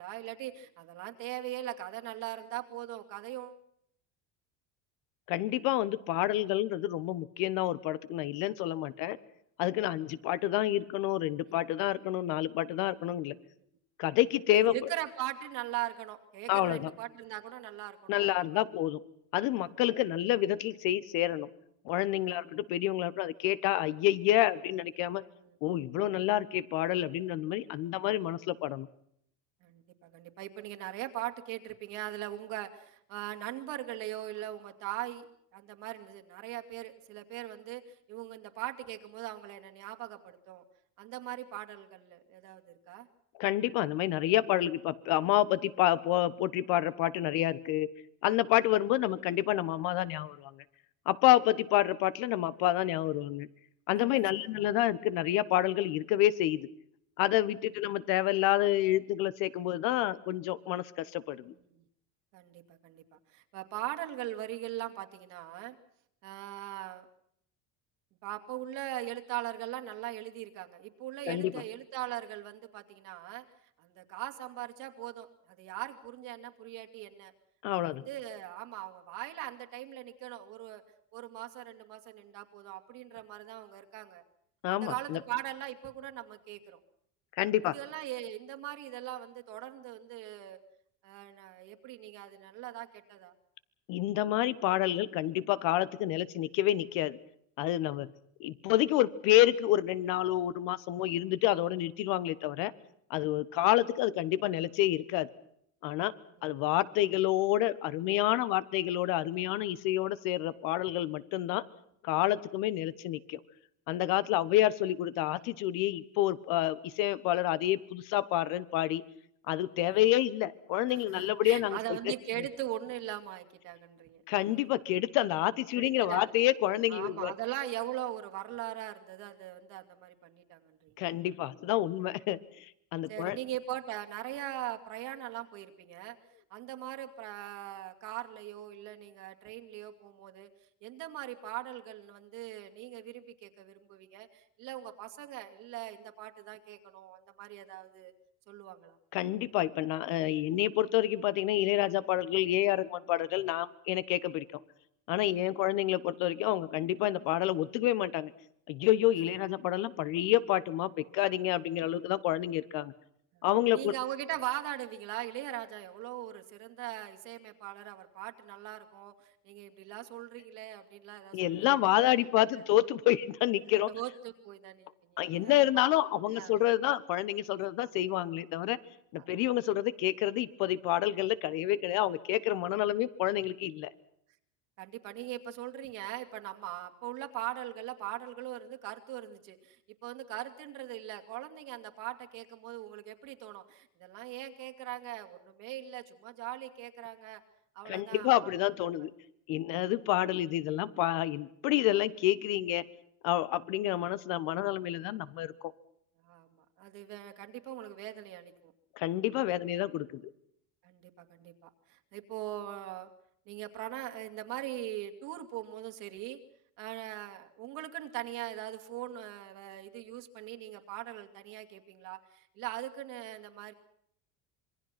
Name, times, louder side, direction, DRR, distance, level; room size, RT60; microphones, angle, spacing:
voice 1, 0.0-3.6 14.5-18.6 19.5-19.6 22.3-22.4 25.5-25.6 27.9-28.0 29.6-35.3 35.5-40.6 41.0-43.1 53.9-54.2 62.3-65.8 66.2-67.1 68.2-73.4 73.8-77.3 77.7-80.8 81.1-84.2 84.7-86.8 87.7-90.6 91.0-93.3 115.4-115.6 119.9-120.1 120.9-124.2 124.6-124.7 125.7-126.3 126.9-131.0 133.1-136.2 136.5-140.5 140.8-148.1 148.5-149.0 159.1-159.2 163.3-163.4 163.7-171.9 173.9-175.6 176.3-176.5 177.8-177.9 179.2-179.3 184.8-197.4 197.8-198.5 198.8-199.1 206.2-208.7 210.8-213.1 213.5-216.4 216.8-223.7, right 14 dB, 65° right, 4 dB, 2.5 m, -41 dB
voice 2, 5.3-9.2 9.6-13.4 14.0-14.7 16.5-16.9 18.1-19.0 19.3-21.5 21.8-25.2 25.6-28.9 43.4-47.9 48.2-50.6 51.1-53.5 53.9-56.7 57.2-61.5 71.3-71.5 77.6-78.0 84.6-85.2 87.4-87.7 93.9-97.2 97.6-98.1 98.4-102.7 103.1-105.3 105.8-106.1 106.4-111.6 112.0-113.4 113.9-119.0 119.5-121.8 124.3-127.3 131.0-132.4 132.9-133.4 149.1-154.4 155.1-158.3 158.7-162.9 163.4-163.9 171.3-173.9 175.2-178.8 179.1-183.9 197.8-199.1 199.5-202.8 203.2-205.5 209.0-210.3, left 14 dB, 70° left, 17 dB, 1.3 m, -28 dB
26.5 x 21.5 x 6.0 m, 0.71 s
cardioid pair, 130°, 34 cm